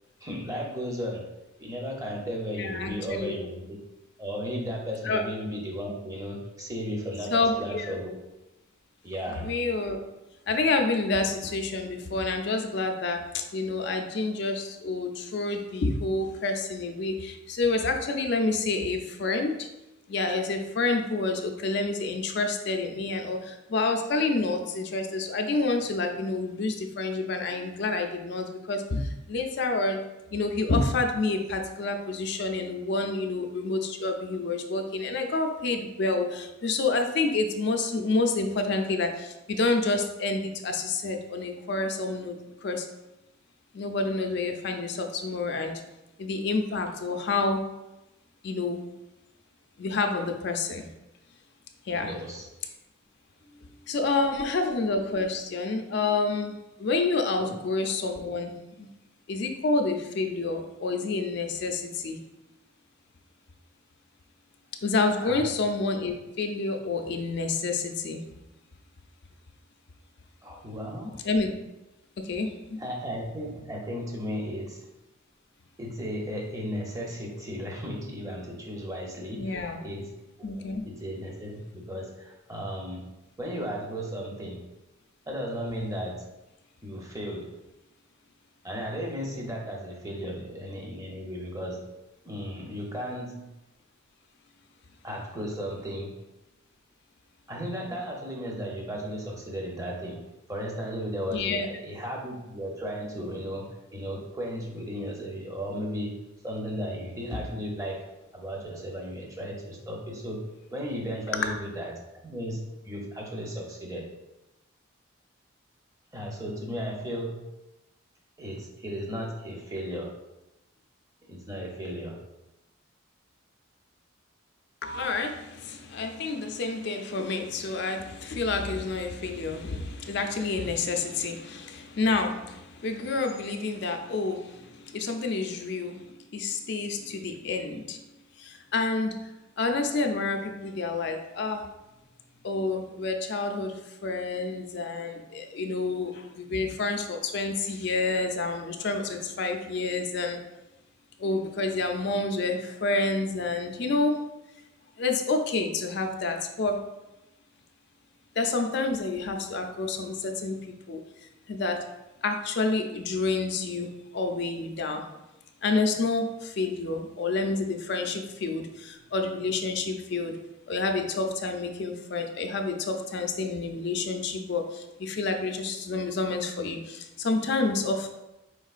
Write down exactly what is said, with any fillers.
Life goes on. You never can tell where you Yeah, will be or where actually. you will be, or if that person will So, even be the one to, you know, save you from that so particular trouble. Yeah. we uh, I think I've been in that situation before, and I'm just glad that you know I didn't just oh, throw the whole person away. So it was actually, let me say, a friend. Yeah, it's a friend who was, okay, let me say, interested in me and all, but I was clearly not interested. So I didn't want to, like, you know lose the friendship, and I'm glad I did not, because later on, you know he offered me a particular position in one, you know remote job he was working, and I got paid well. So I think it's most most importantly that you don't just end it, as you said, on a quarrelsome note, because nobody knows where you find yourself tomorrow, and the impact or how you know you have on the person. Yeah. Yes. So um, I have another question. Um, when you outgrow someone, is it called a failure or is it a necessity? Is outgrowing Ah, someone a failure or a necessity? well, Let me. Okay. I, I think I think to me it's it's a, a, a necessity. Let me, if I'm to choose wisely, Yeah. it's Okay. it's a necessity because um, when you outgrow something, that does not mean that you failed. And I don't even see that as a failure in any, in any way because mm, you can't outgrow something. I think that that actually means that you've actually succeeded in that thing. For instance, if there was a, Yeah. a habit you're trying to, you know, you know, quench within yourself, or maybe something that you didn't actually like about yourself and you were trying to stop it. So when you eventually do that, that means you've actually succeeded. Yeah, so to me, I feel it's it is not a failure. It's not a failure. All right. I think the same thing for me. So I feel like it's not a failure. It's actually a necessity. Now, we grew up believing that, oh, if something is real, it stays to the end. And I honestly admire people, they are like, ah, oh, we're childhood friends, and eh, you know, we've been friends for twenty years, and we've been for twenty-five years, and oh, because their moms were friends, and you know, it's okay to have that, but there's sometimes that you have to outgrow some certain people that actually drains you or weigh you down. And it's not failure, or let me say the friendship failed, or the relationship failed, or you have a tough time making friends, or you have a tough time staying in a relationship, or you feel like relationship is not meant for you. Sometimes of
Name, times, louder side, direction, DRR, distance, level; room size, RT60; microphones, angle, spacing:
voice 1, 0.2-1.3 1.6-3.8 4.2-8.1 9.0-9.5 51.9-52.5 53.4-53.9 57.4-57.6 65.2-65.5 70.4-71.2 72.8-74.9 75.8-80.1 80.5-83.0 83.4-84.6 85.3-86.3 86.8-87.5 88.6-91.9 92.2-93.5 95.0-96.2 97.5-100.2 100.5-108.0 108.3-111.9 112.2-114.1 116.1-117.5 118.4-120.2 121.3-122.2, equal, 15° right, -1 dB, 0.6 m, -35 dB
voice 2, 2.5-3.4 5.0-5.2 7.3-7.9 9.3-10.0 10.5-19.7 20.1-30.0 30.3-42.9 43.7-45.8 46.2-47.6 48.4-48.8 49.8-50.8 51.9-52.1 53.9-58.9 59.3-62.2 64.8-68.2 71.2-71.5 72.2-72.8 79.4-79.8 80.4-80.8 101.3-101.7 107.3-107.4 124.8-138.0 138.4-139.3 139.6-141.6 142.4-150.4 151.2-154.2 155.0-156.8 158.4-161.0 161.5-161.8 162.2-165.0 165.6-170.4 170.7-178.1, left 3 dB, 55° left, 5 dB, 0.4 m, -28 dB
4.5 x 3.6 x 2.4 m, 0.97 s
head